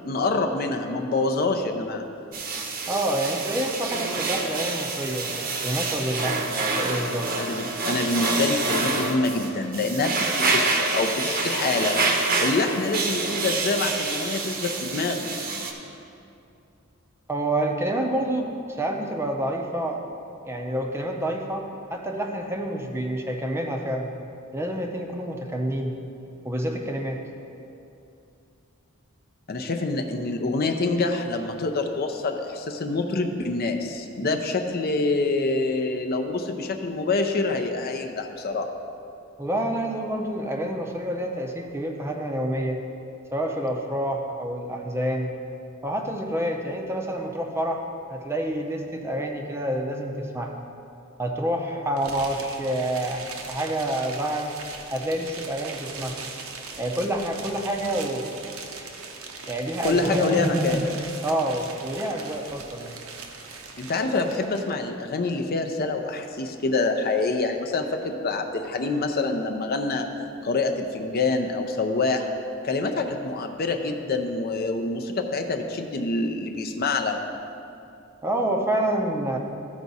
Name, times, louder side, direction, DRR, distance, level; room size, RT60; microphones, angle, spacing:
voice 1, 0.0-2.0 7.4-12.0 12.4-15.3 29.5-38.7 59.8-60.8 63.8-70.1 70.4-72.2 72.6-77.2, left 3 dB, 45° left, 5 dB, 0.5 m, -26 dB
sound 1, 2.3-15.7, right 3 dB, 45° right, 0.8 m, -27 dB
voice 2, 2.9-7.3 17.3-18.5 18.8-20.0 20.4-24.1 24.5-26.0 26.4-27.2 39.4-42.8 43.3-45.3 45.8-47.8 48.1-50.5 51.2-54.6 54.9-56.2 56.8-58.3 59.5-60.8 61.2-63.0 78.2-79.4, right 1 dB, 10° right, 2 dB, 0.6 m, -28 dB
sound 2, 52.0-64.7, right 4 dB, 80° right, 0.8 m, -40 dB
14.0 x 4.7 x 4.1 m, 2.7 s
head